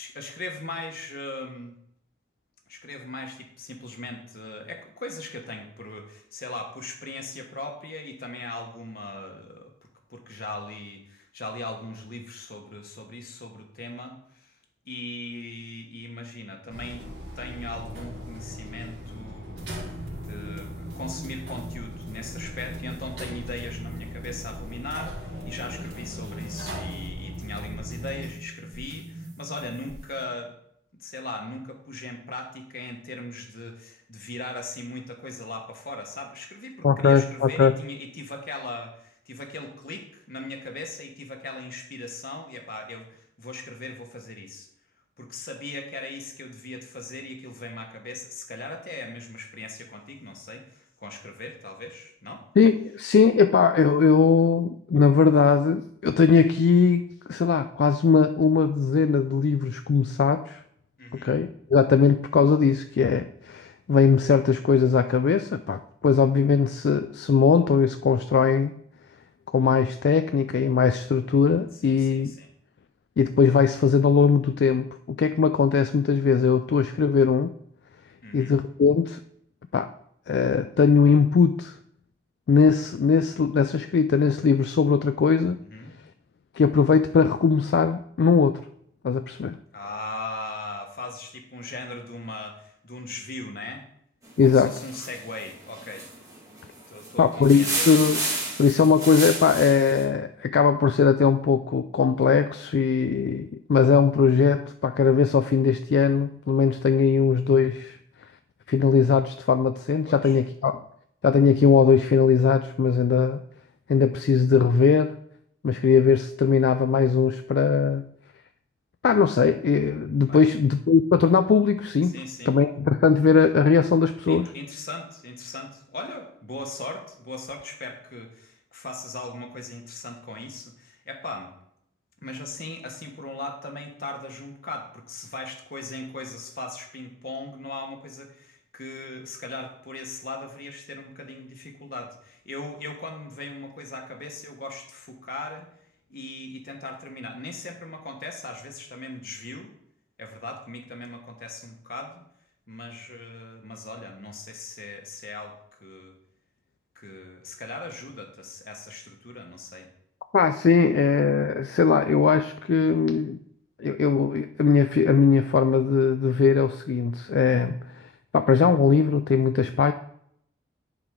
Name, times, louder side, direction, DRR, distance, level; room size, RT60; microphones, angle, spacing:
voice 1, 0.0-1.8 2.7-9.7 10.1-14.5 14.8-17.1 17.3-19.8 20.2-30.5 31.0-44.7 45.2-52.4 61.0-61.3 71.7-72.5 78.2-78.6 85.6-85.9 89.7-93.8 94.4-96.1 96.9-97.9 110.1-110.4 120.3-120.6 122.0-122.5 124.3-131.5 132.2-145.7 146.1-149.7 150.2-152.2 152.7-156.2 156.9-159.9, left 2 dB, 55° left, 4 dB, 1.2 m, -38 dB
sound 1, 16.7-28.3, equal, 80° right, 2.0 m, -39 dB
sound 2, 19.6-30.2, right 1 dB, 65° right, 2.9 m, -41 dB
voice 2, 36.8-37.8 52.6-60.6 61.2-68.8 69.5-72.3 73.2-77.5 78.3-79.2 79.7-79.9 80.3-81.7 82.5-85.6 86.6-88.6 89.0-89.6 94.4-94.7 97.2-98.2 98.6-108.0 108.7-110.8 111.2-113.4 113.9-115.2 115.6-118.1 119.0-122.2 122.5-124.4 160.3-163.4 163.8-168.1 168.3-169.9, left 6 dB, 75° left, 9 dB, 0.3 m, -20 dB
sound 3, 94.2-100.0, right 2 dB, 20° right, 1.7 m, -31 dB
10.5 x 4.9 x 3.7 m, 0.69 s
head